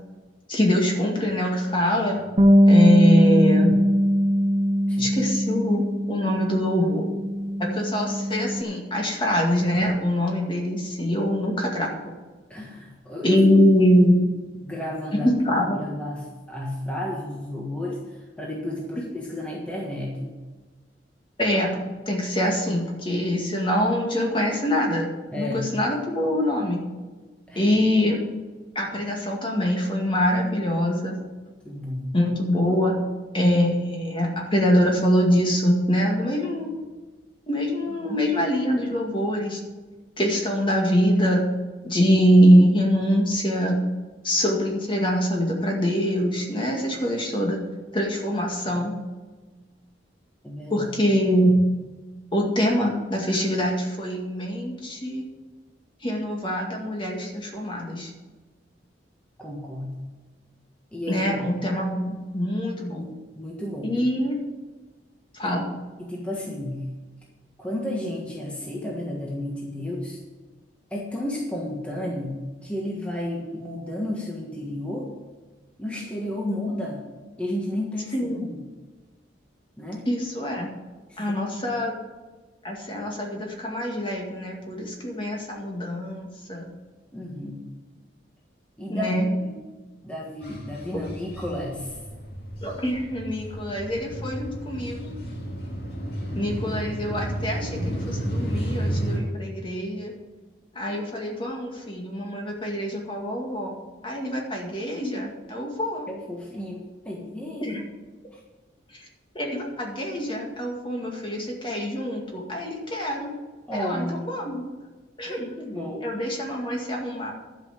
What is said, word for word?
que Deus cumpre, né, o que fala. É... Esqueci o, o nome do louvor. É porque eu só sei, assim, as frases, né? O nome dele em si eu nunca gravo. E... Gravando as, gravando as, as frases, os louvores, para depois ir pesquisar na internet. É, tem que ser assim, porque senão a gente não conhece nada. É. Não conhece nada por nome. E a pregação também foi maravilhosa, muito boa. É, a pregadora falou disso, né? Do mesmo, mesmo, mesma linha dos louvores, questão da vida, de renúncia, sobre entregar nossa vida para Deus, né? Essas coisas todas, transformação. Porque o tema da festividade foi mente renovada, mulheres transformadas. Concordo. E né? Um tema muito bom. Muito bom. E fala. E tipo assim, quando a gente aceita verdadeiramente Deus, é tão espontâneo que ele vai mudando o seu interior e o exterior muda. E a gente nem percebe. Né? Isso é. A nossa, assim, a nossa vida fica mais leve, né? Por isso que vem essa mudança. Uhum. E né? Davi, Davi não, Nicolas. Nicolas, ele foi junto comigo. Nicolas, eu até achei que ele fosse dormir antes de eu ir pra igreja. Aí eu falei, vamos filho, mamãe vai pra igreja com a vovó. Aí ele vai pra igreja? Eu vou. É fofinho. Pra igreja? Ele vai pra igreja? Eu vou, meu filho, você quer ir junto? Aí ele quer. É, então vamos. Eu deixo a mamãe se arrumar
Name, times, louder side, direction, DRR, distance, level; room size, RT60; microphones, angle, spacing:
voice 1, 0.5-2.2 2.7-3.7 5.0-7.1 7.6-11.9 13.2-14.2 15.2-15.8 21.4-21.8 22.1-25.1 25.4-26.9 27.6-28.2 28.8-31.1 32.1-33.0 33.3-36.7 37.5-39.6 40.2-41.4 41.8-43.8 44.2-47.6 47.9-48.9 50.7-51.5 52.3-55.2 56.0-58.1 61.1-63.1 63.8-64.4 65.3-65.7 78.1-78.5 80.1-80.7 81.2-82.0 82.6-86.7 88.9-89.3 92.6-95.2 96.3-100.1 100.8-103.8 104.0-106.1 107.6-107.8 109.3-113.3 113.7-114.6 115.2-115.5 116.0-117.3, equal, 30° left, 0 dB, 2.1 m, -24 dB
Bass guitar, 2.4-8.6, equal, 30° right, 0.5 m, -20 dB
voice 2, 12.5-13.4 14.6-15.3 15.5-20.4 25.3-25.7 27.5-27.7 31.6-32.1 38.0-38.2 50.4-50.9 59.4-60.0 60.9-61.5 62.9-63.9 65.4-65.5 66.0-66.9 67.6-70.2 70.9-75.1 75.8-77.0 77.4-78.6 79.8-80.1 81.1-81.4 81.7-81.8 87.1-87.6 88.8-89.6 90.0-92.0 106.1-107.8 108.3-108.4 113.7-114.4 115.3-116.1, left 1 dB, 5° left, -3 dB, 1.5 m, -32 dB
sound 1, 90.4-99.2, equal, 60° left, 2.7 m, -32 dB
12.0 x 5.7 x 7.8 m, 1.3 s
head